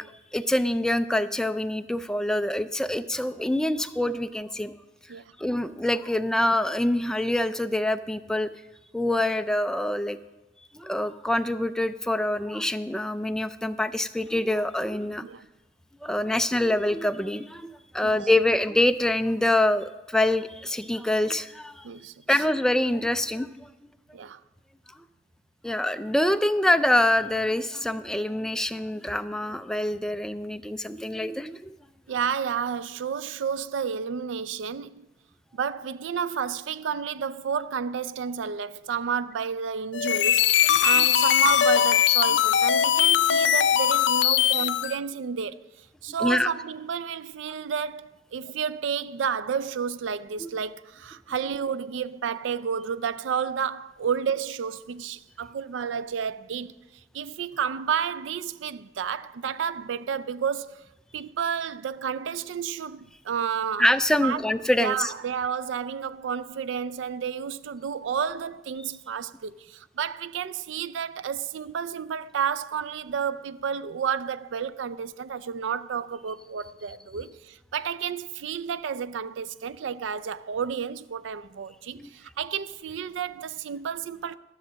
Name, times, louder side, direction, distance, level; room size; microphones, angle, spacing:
voice 1, 0.0-4.7 5.4-8.5 8.9-10.2 10.7-15.2 16.0-17.7 17.9-21.9 22.3-23.7 25.6-31.7 41.0-41.1 46.2-46.5 50.4-50.5 63.8-65.1 82.0-82.1, left 1 dB, 5° left, 0.3 m, -25 dB
voice 2, 21.8-22.1 24.1-24.4 32.1-35.1 35.5-45.7 46.0-56.7 57.1-60.8 61.1-63.8 64.2-64.4 64.8-84.4, right 7 dB, 90° right, 0.4 m, -31 dB
sound 1, 39.9-45.0, left 10 dB, 70° left, 0.4 m, -21 dB
13.0 x 7.3 x 6.2 m
head